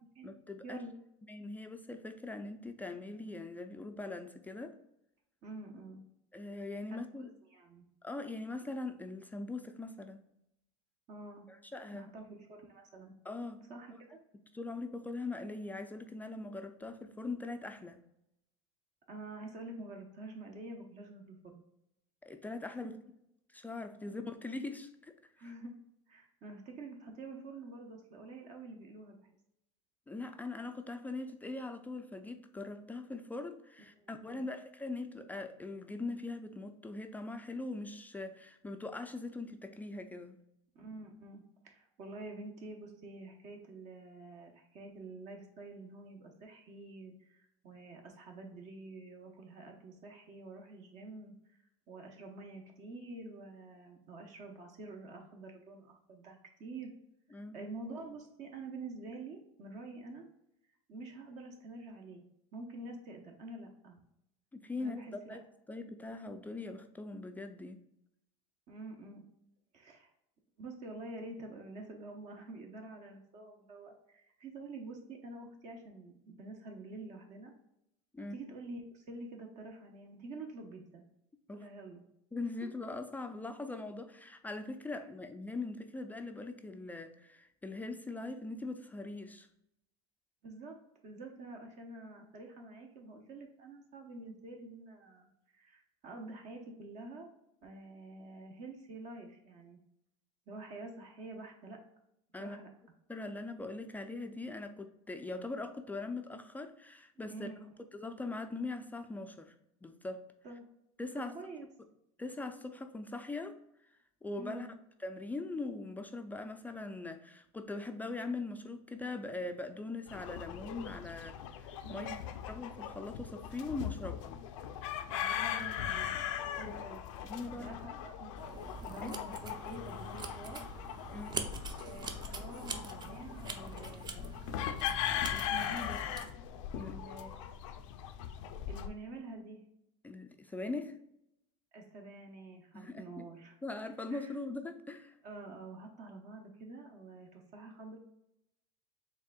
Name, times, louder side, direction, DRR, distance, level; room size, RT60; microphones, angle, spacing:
voice 1, 0.2-0.8 1.2-4.8 6.3-7.3 8.0-10.2 11.5-12.1 13.2-13.6 14.5-18.0 22.2-23.0 23.5-25.5 30.1-40.4 57.3-57.6 64.5-65.4 65.7-67.8 78.1-78.4 81.5-81.7 82.3-89.5 102.3-102.6 103.1-107.5 107.9-109.5 109.8-110.3 111.0-111.3 112.2-113.6 114.2-114.7 115.0-122.1 122.5-124.4 127.2-127.8 129.0-129.1 131.1-131.5 136.7-136.9 140.0-141.0 142.7-143.3 143.6-145.2, left 3 dB, 10° left, 7 dB, 0.3 m, -41 dB
voice 2, 5.4-6.0 7.2-7.8 11.1-11.5 11.9-13.1 13.7-14.2 19.1-21.6 25.4-25.8 26.1-29.3 33.9-34.4 40.7-56.9 57.5-60.3 60.9-62.2 62.5-64.0 64.8-65.4 68.7-69.3 69.7-70.1 70.6-77.5 78.3-81.0 81.5-82.0 82.6-82.7 90.4-90.8 91.0-97.3 97.6-99.8 100.5-101.8 102.4-102.7 107.2-107.7 110.4-110.7 111.1-111.7 114.4-114.8 121.8-122.3 125.1-128.5 128.8-130.7 131.8-134.4 134.8-136.1 136.8-137.3 138.7-139.6 141.7-143.6 144.1-144.4 145.2-148.0, right 2 dB, 50° right, 2 dB, 0.9 m, -48 dB
sound 1, 120.1-138.9, left 10 dB, 80° left, 0.5 m, -39 dB
sound 2, 128.4-136.3, right 4 dB, 25° right, 0.6 m, -44 dB
5.4 x 3.5 x 2.3 m, 0.81 s
supercardioid pair, 105°, 16 cm